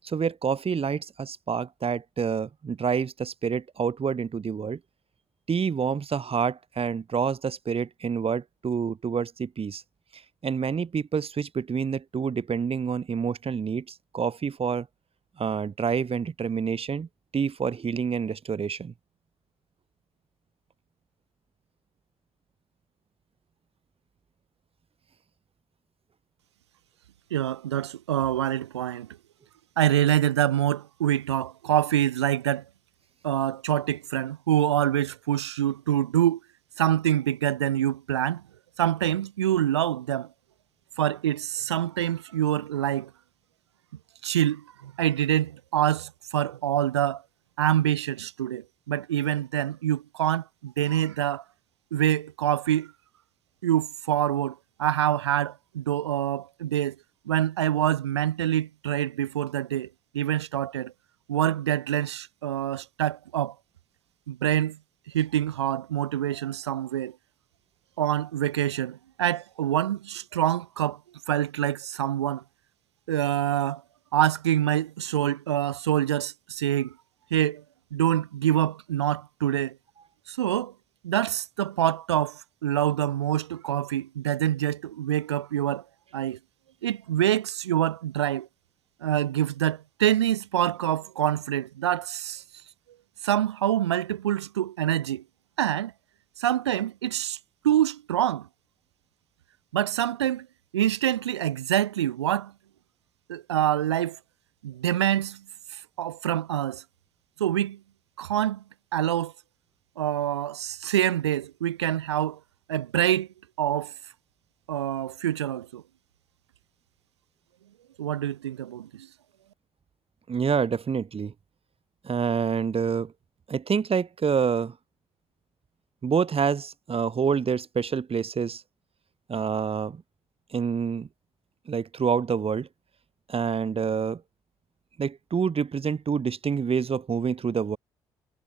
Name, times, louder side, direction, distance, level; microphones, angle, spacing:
voice 1, 0.0-4.8 5.5-9.8 10.1-14.9 15.4-17.1 17.3-18.9 120.3-121.3 122.0-123.1 123.5-124.7 126.0-128.6 129.3-130.0 130.5-131.1 131.7-132.7 133.3-134.2 135.0-137.8, right 6 dB, 45° right, 2.6 m, -27 dB
voice 2, 27.3-29.1 29.8-32.6 33.2-36.4 36.8-38.4 38.8-40.3 41.0-43.1 44.2-47.2 47.6-51.4 51.9-52.9 53.6-57.0 57.3-59.9 60.1-60.9 61.3-63.5 64.3-64.8 65.1-67.1 68.0-71.0 71.3-72.4 73.1-73.8 74.1-76.9 77.3-77.6 77.9-79.8 80.3-80.7 81.0-85.8 86.1-86.4 86.8-88.5 89.0-92.4 93.2-95.2 95.6-95.9 96.4-97.4 97.6-98.5 99.7-100.5 100.7-102.5 103.3-104.2 104.6-105.4 105.7-106.8 107.4-107.8 108.2-108.6 108.9-109.3 110.0-112.4 112.7-113.3 113.6-113.9 114.7-115.8 118.0-119.1, right 11 dB, 90° right, 2.4 m, -26 dB
hypercardioid pair, 45°, 14 cm